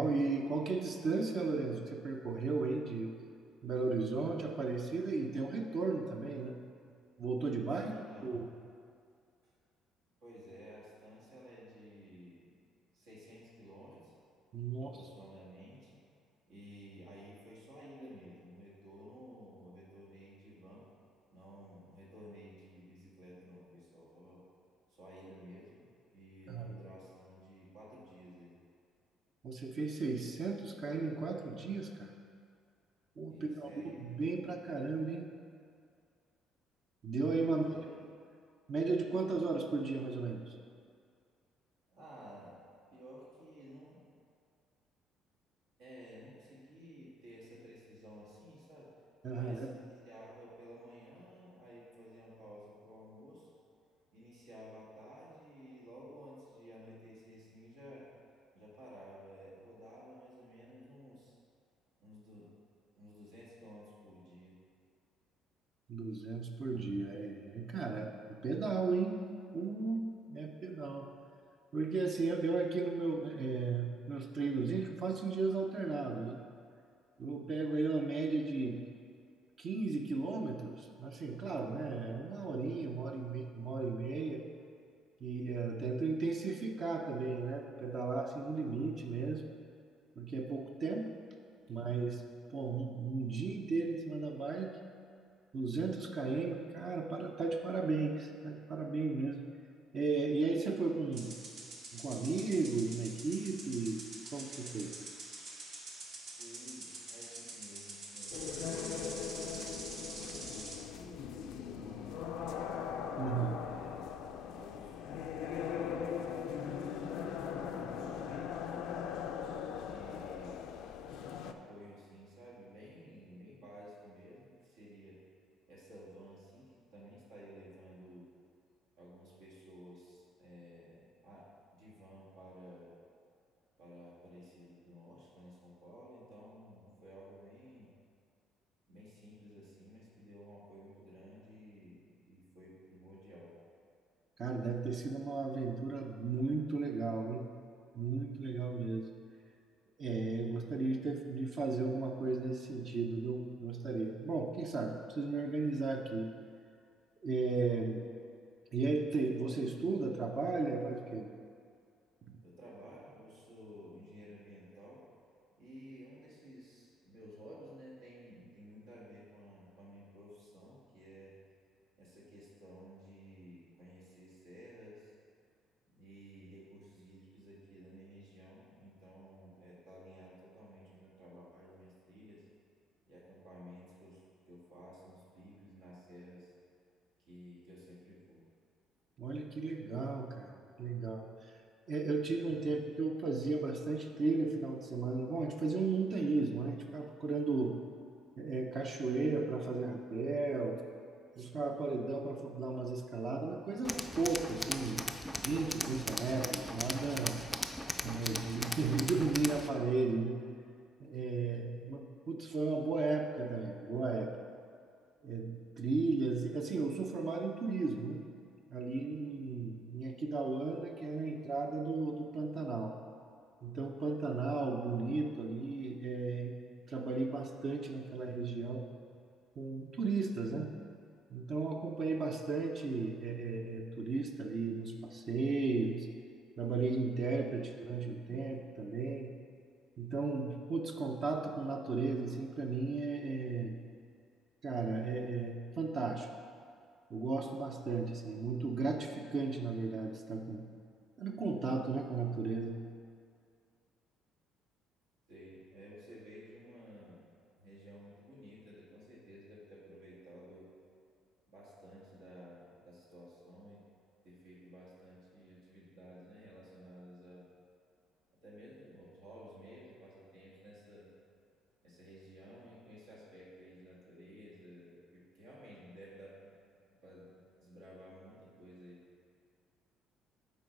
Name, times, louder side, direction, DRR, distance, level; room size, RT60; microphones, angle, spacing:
voice 1, 0.0-3.1 3.6-6.5 7.2-8.0 8.2-8.5 14.5-15.0 26.5-26.7 29.4-32.1 33.2-35.3 37.0-37.7 38.7-40.6 49.2-49.7 65.9-69.2 69.5-71.1 71.7-76.4 77.2-78.8 79.6-84.4 85.2-89.4 90.2-91.1 91.7-92.2 92.5-94.8 95.5-99.4 99.9-101.4 101.9-104.0 104.3-105.0 113.2-113.6 144.4-147.5 147.9-149.1 150.0-156.3 157.2-158.0 158.7-161.3 162.3-162.4 189.2-191.3 191.9-197.8 198.4-200.8 201.4-205.1 205.4-207.4 208.0-210.4 211.0-214.3 215.2-218.2 218.7-223.0 223.6-226.5 226.9-228.9 229.6-230.7 231.3-236.1 236.6-239.3 240.0-243.8 244.6-246.3 247.1-250.6 251.2-252.8, right 4 dB, 50° right, 3 dB, 0.6 m, -35 dB
voice 2, 7.7-8.4 9.4-9.6 10.2-12.6 12.9-14.1 14.8-16.0 16.5-20.9 21.3-24.4 24.9-28.6 33.3-34.2 37.5-37.9 41.9-42.6 42.9-44.1 45.8-48.9 49.3-53.5 54.1-58.1 58.5-61.4 62.0-62.6 63.0-64.6 91.6-91.8 106.4-112.7 113.6-119.0 119.7-120.7 121.0-125.2 125.7-128.3 129.0-132.9 133.8-137.9 138.9-143.6 162.4-165.1 165.6-171.4 172.0-175.1 175.9-182.5 183.1-186.5 187.3-188.5 255.3-257.3 257.6-260.7 261.5-263.8 264.2-267.5 268.4-271.1 271.8-276.6 277.0-279.0, equal, 90° right, -7 dB, 1.9 m, -54 dB
sound 1, 101.1-110.8, right 2 dB, 65° right, 1.5 m, -46 dB
sound 2, 108.3-121.5, left 8 dB, 75° left, 0.4 m, -40 dB
Tools, 203.8-209.7, equal, ahead, 0.4 m, -39 dB
8.2 x 3.9 x 5.3 m, 2.3 s
cardioid pair, 95°, 0 cm